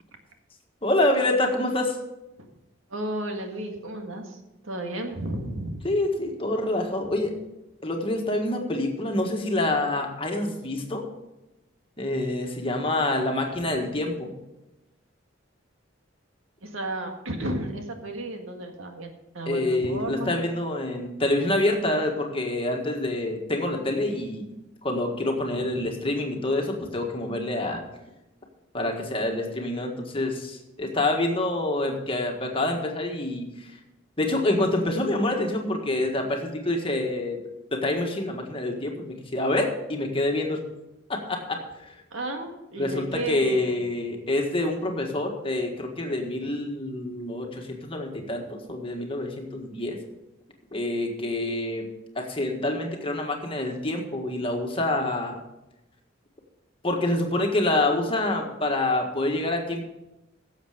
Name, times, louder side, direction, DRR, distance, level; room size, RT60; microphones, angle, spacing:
voice 1, 0.8-2.0 5.8-7.3 7.8-11.0 12.0-14.3 19.5-24.5 24.8-27.8 28.7-33.8 34.2-37.4 37.7-40.6 41.1-41.9 42.8-50.0 50.7-51.8 52.1-55.4 56.8-59.8, left 1 dB, 25° left, 2 dB, 1.7 m, -27 dB
voice 2, 2.9-5.8 16.6-20.4 42.1-43.8, right 1 dB, 75° right, 3 dB, 1.9 m, -33 dB
17.0 x 7.3 x 5.1 m, 0.96 s
head